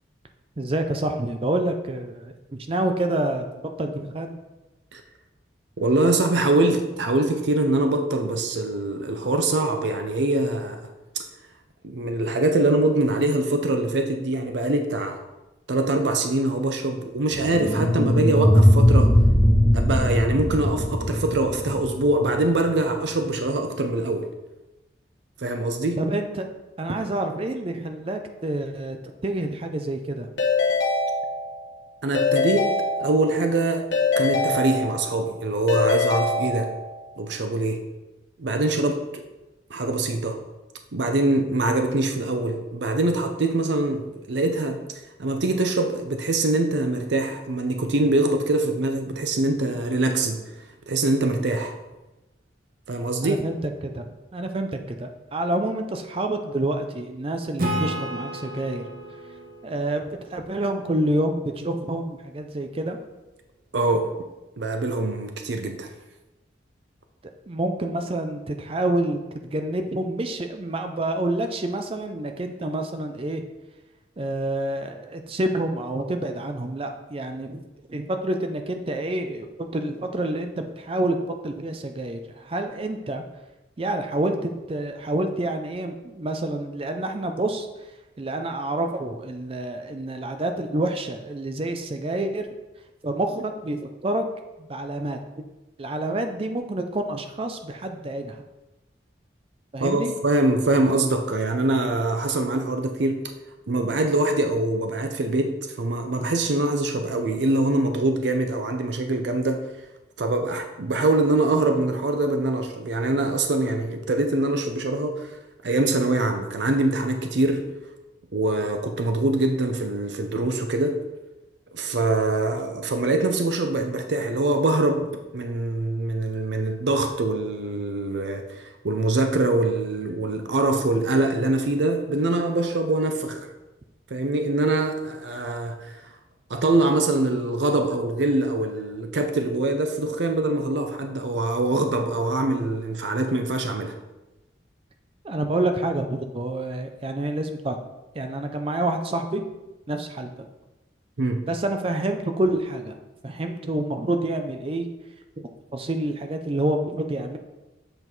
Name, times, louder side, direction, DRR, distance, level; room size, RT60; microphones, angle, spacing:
voice 1, 0.6-3.5 3.8-4.4 26.0-26.5 26.8-30.3 53.2-54.1 54.3-58.8 59.6-63.0 67.2-73.4 74.2-77.6 77.9-83.2 83.8-87.7 88.2-92.5 93.0-94.3 94.6-95.2 95.8-98.4 99.7-100.1 145.2-147.8 148.1-149.5 149.9-150.3 151.4-152.9 153.2-154.9 155.7-157.4, right 1 dB, 30° right, 6 dB, 0.5 m, -28 dB
voice 2, 5.8-10.9 11.8-15.2 15.7-19.2 19.7-24.3 25.4-26.0 32.0-32.7 33.0-33.9 34.1-36.7 37.2-37.8 38.4-39.0 39.7-40.4 40.9-44.8 45.2-51.7 52.9-53.4 63.7-64.1 64.6-65.9 99.8-103.2 103.7-109.7 110.2-115.4 115.6-117.6 118.3-121.0 121.7-125.1 125.3-133.5 134.1-136.1 136.5-143.9 151.2-151.5, right 2 dB, 75° right, 6 dB, 0.6 m, -23 dB
sound 1, 17.3-22.4, equal, ahead, 1.6 m, -19 dB
Keyboard (musical) / Ringtone, 30.4-31.7 32.1-33.5 33.9-35.3 35.7-37.0, left 3 dB, 85° left, 1.2 m, -24 dB
Acoustic guitar / Strum, 57.6-61.0, right 1 dB, 50° right, 1.1 m, -32 dB
7.8 x 4.5 x 4.0 m, 1.0 s
head